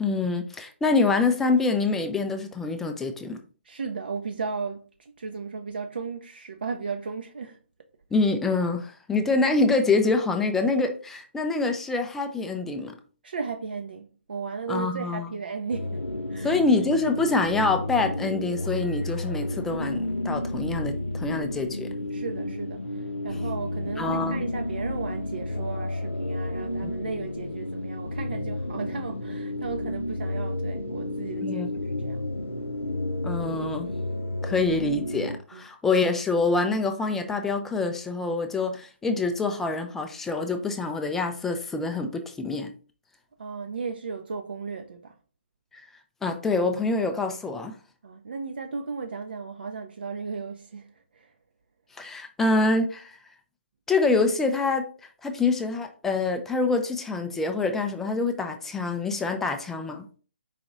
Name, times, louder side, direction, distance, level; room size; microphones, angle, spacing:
voice 1, 0.0-3.4 8.1-13.0 14.7-15.3 16.4-21.9 24.0-24.4 31.4-31.7 33.2-33.9 34.4-42.7 45.7-45.8 46.2-47.7 52.0-53.1 53.9-54.9 55.2-60.0, left 3 dB, 5° left, 0.3 m, -26 dB
voice 2, 3.6-7.6 13.2-16.0 16.3-16.6 22.1-32.2 35.5-35.7 43.4-45.1 48.0-51.3, right 5 dB, 55° right, 0.5 m, -35 dB
sound 1, 15.7-35.4, left 1 dB, 85° left, 0.6 m, -31 dB
4.8 x 2.9 x 3.8 m
figure-of-eight pair, 140°, 6 cm